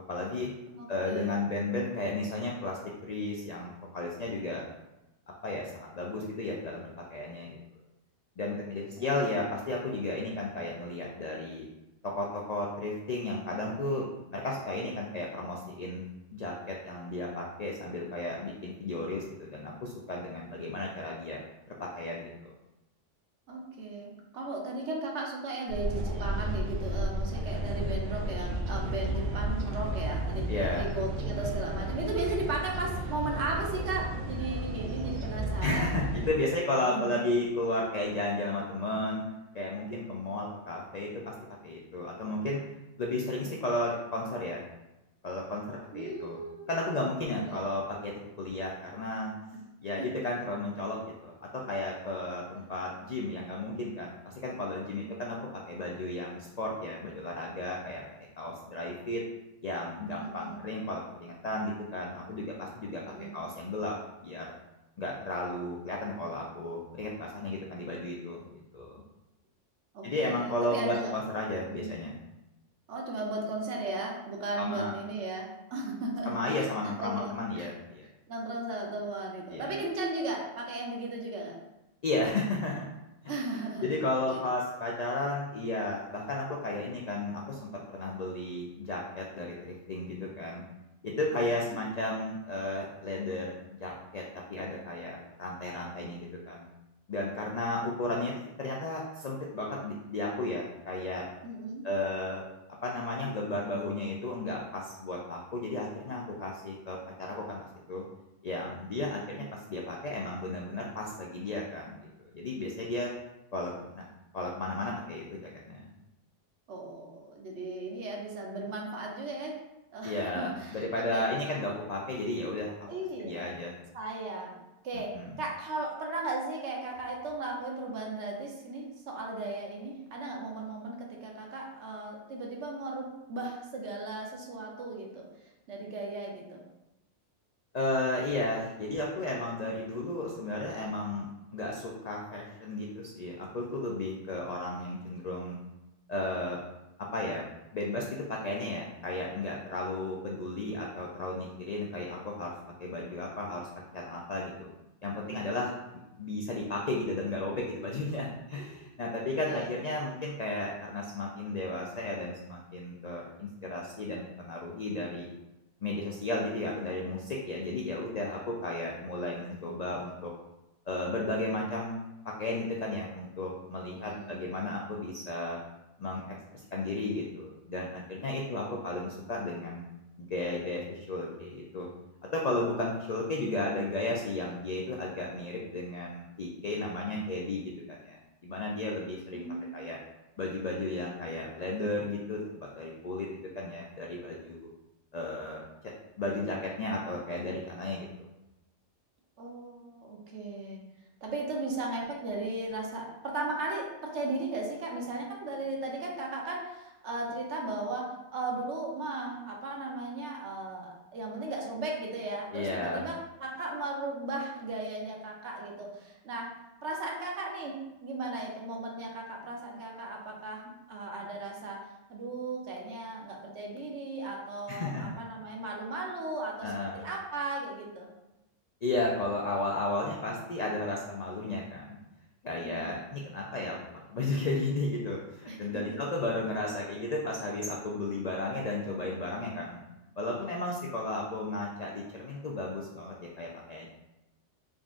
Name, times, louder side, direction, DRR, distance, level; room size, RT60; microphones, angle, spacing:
voice 1, 0.0-0.5 0.9-4.6 5.4-7.6 8.4-11.7 12.0-16.0 16.3-21.4 21.7-22.5 30.5-30.8 35.6-39.2 39.5-41.3 41.6-42.6 43.0-44.6 45.2-46.4 46.7-49.3 49.8-55.4 55.7-58.0 58.4-59.2 59.6-63.0 63.3-64.0 64.2-64.5 65.0-69.0 70.0-72.2 74.6-75.0 76.2-78.0 79.5-79.8 82.0-82.9 83.2-83.3 83.8-90.6 91.0-94.2 94.5-96.7 97.1-101.2 101.8-102.4 102.8-108.0 108.4-113.1 113.5-114.1 114.3-115.4 115.7-115.9 120.0-122.9 123.2-123.8 124.9-125.3 137.7-145.6 146.1-146.6 147.1-147.5 147.7-152.5 152.8-153.7 153.9-154.7 155.0-155.7 156.2-165.3 165.8-170.3 170.9-172.0 172.4-175.6 176.0-179.8 180.2-181.9 182.3-188.2 188.4-189.5 189.7-190.0 190.4-193.3 193.6-194.7 195.1-195.6 196.2-198.3 212.5-213.0 224.7-225.1 226.6-227.0 228.8-232.0 232.4-233.8 234.1-239.8 240.2-243.9, left 2 dB, 65° left, -2 dB, 0.4 m, -34 dB
voice 2, 0.7-1.4 9.0-9.6 23.5-35.9 36.8-37.2 45.9-46.7 47.3-47.8 50.0-50.1 55.1-55.3 60.2-60.6 63.0-63.4 69.9-71.1 71.7-71.9 72.9-76.6 77.0-77.7 78.3-81.6 83.3-84.0 84.3-84.5 91.3-91.8 101.4-101.8 109.2-109.4 116.7-119.6 119.9-121.3 122.9-123.4 123.9-124.5 124.8-125.1 125.4-135.3 135.7-136.6 155.2-155.5 159.2-159.7 173.9-174.4 189.3-189.8 199.4-200.8 201.2-216.5 216.8-228.1 232.6-233.0 235.5-236.0, right 2 dB, 70° right, 0 dB, 1.0 m, -36 dB
sound 1, 25.7-36.3, right 1 dB, 90° right, 0.9 m, -33 dB
3.8 x 3.5 x 2.4 m, 0.95 s
omnidirectional pair, 1.2 m